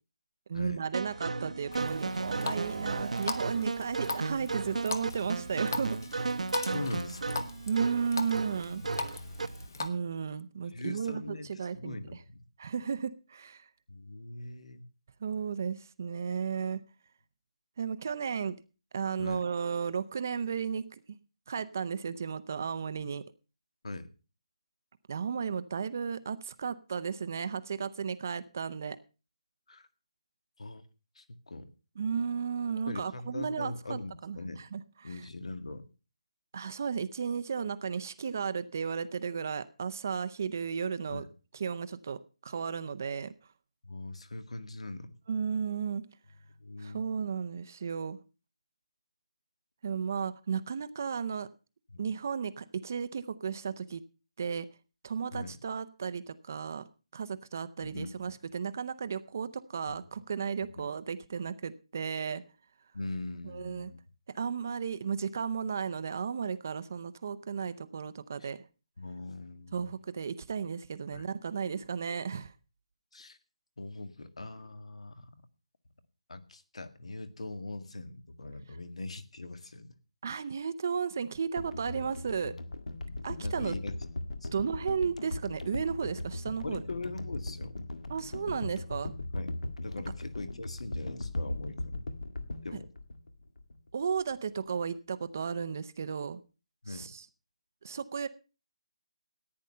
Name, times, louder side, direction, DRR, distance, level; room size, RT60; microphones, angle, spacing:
voice 1, 0.5-6.0 7.7-8.8 9.8-12.0 12.6-13.7 15.2-16.8 17.8-18.6 18.9-20.9 21.5-23.2 25.1-29.0 32.0-35.2 36.5-41.2 41.5-43.3 45.3-46.1 46.8-48.2 49.8-51.5 52.0-54.0 54.4-54.7 55.0-56.8 57.1-62.4 63.4-63.9 64.3-68.6 69.7-72.5 80.2-82.5 83.2-83.8 84.5-86.8 88.1-89.1 93.9-96.4 96.9-97.3 97.8-98.3, right 6 dB, 25° right, 12 dB, 0.6 m, -34 dB
sound 1, 0.9-9.7, right 3 dB, 85° right, 0.9 m, -35 dB
Water tap faucet, 1.7-9.9, left 3 dB, 35° left, 1.2 m, -40 dB
voice 2, 6.6-7.4 8.8-9.3 10.7-11.5 11.7-12.4 13.9-14.8 19.2-19.5 23.8-24.1 29.7-29.9 30.6-30.8 31.2-31.7 32.8-34.7 35.0-35.9 41.1-41.3 43.8-45.1 46.6-47.1 51.9-52.0 55.3-55.6 57.8-58.3 59.9-60.0 60.7-60.8 62.9-64.0 69.0-69.9 71.1-71.3 73.1-73.4 73.8-75.3 76.3-79.9 81.9-82.0 83.0-84.0 84.4-84.5 86.6-87.8 89.3-89.5 89.8-92.0 92.6-92.9 96.8-97.1, left 2 dB, 65° left, 10 dB, 1.9 m, -41 dB
sound 2, 81.6-93.9 94.2-94.3, left 2 dB, 80° left, 1.8 m, -38 dB
14.5 x 9.7 x 5.5 m, 0.34 s
hypercardioid pair, 180°, 4 cm